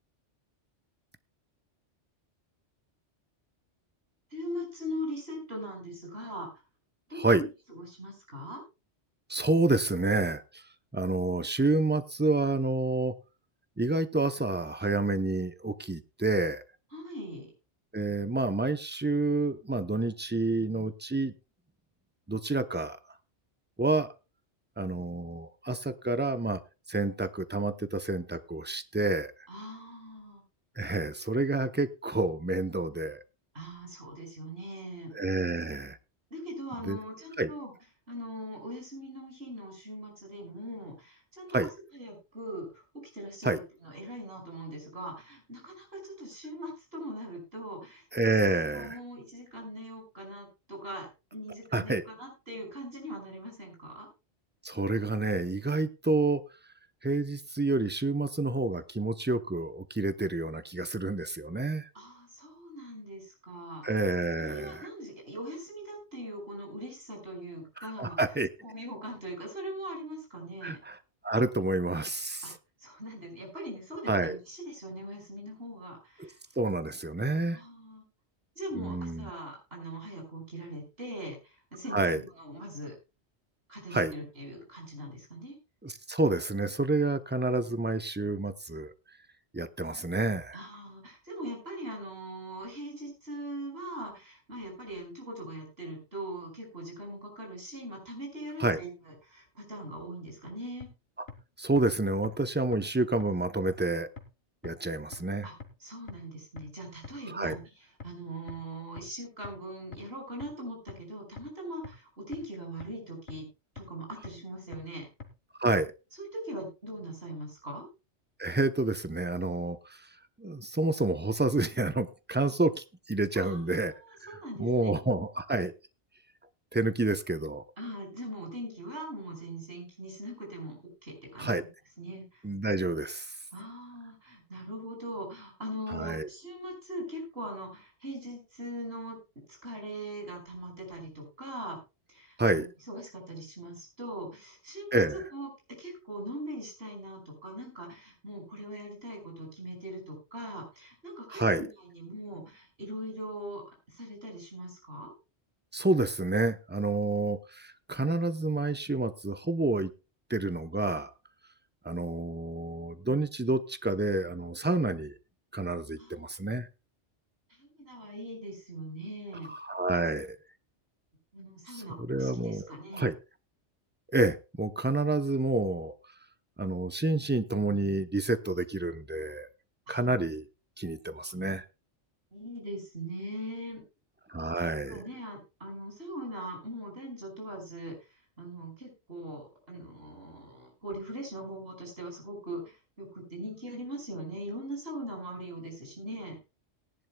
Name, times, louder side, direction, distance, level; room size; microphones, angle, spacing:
voice 1, 4.3-6.5 7.1-8.6 16.9-17.5 29.5-30.4 33.5-35.1 36.3-37.7 38.1-41.5 41.9-48.0 48.6-54.1 61.9-63.9 64.4-68.2 68.6-70.8 72.4-72.5 72.8-76.4 77.5-78.0 78.6-81.3 81.7-82.9 83.7-85.6 90.5-98.9 99.3-100.9 105.4-105.5 105.8-107.6 108.0-113.5 113.8-115.1 116.2-117.9 123.4-124.9 127.8-131.5 132.0-132.4 133.5-139.2 139.6-141.8 142.1-145.5 145.8-153.6 153.9-155.1 166.0-166.1 167.6-169.5 171.3-173.0 179.9-180.0 182.3-183.8 184.6-187.9 188.4-196.4, right 1 dB, 60° right, 5.8 m, -41 dB
voice 2, 9.3-10.6 10.9-13.1 13.8-16.6 17.9-21.3 22.3-23.0 23.8-24.1 24.8-26.6 26.9-29.3 30.8-33.2 35.1-36.0 36.9-37.0 37.4-37.5 41.5-41.7 43.4-43.6 48.1-49.0 51.7-52.0 54.6-56.4 57.0-61.9 63.8-64.9 67.8-68.5 70.6-71.0 71.2-72.6 74.1-74.4 76.2-76.3 76.6-77.6 78.8-79.3 81.9-82.2 83.9-84.1 85.8-88.9 89.5-90.6 98.6-98.8 101.6-104.1 104.6-105.5 107.3-107.6 115.6-115.9 118.4-119.8 120.4-123.9 124.6-125.7 126.7-127.6 131.4-131.6 132.4-133.3 135.9-136.3 142.4-142.7 144.9-145.2 151.3-151.6 155.7-159.9 160.3-161.1 161.8-165.2 165.5-166.7 169.5-170.4 171.7-173.1 174.1-175.9 176.6-179.5 179.9-180.5 180.8-181.6 184.3-185.0, right 2 dB, 10° right, 0.5 m, -29 dB
sound 1, 100.8-100.9 101.3-101.4 101.8-101.9 102.2-102.3 102.7-102.8 103.2-103.3 103.7-103.8 104.2-104.3 104.6-104.7 105.1-105.2 105.6-105.7 106.1-106.2 106.6-106.7 107.0-107.1 107.5-107.6 108.0-108.1 108.5-108.6 109.0-109.1 109.4-109.5 109.9-110.0 110.4-110.5 110.9-111.0 111.4-111.5 111.8-111.9 112.3-112.4 112.8-112.9 113.3-113.4 113.8-113.9 114.2-114.3 114.7-114.8 115.2-115.3 115.7-115.8, left 5 dB, 60° left, 1.8 m, -42 dB
19.0 x 11.0 x 2.3 m
omnidirectional pair, 1.2 m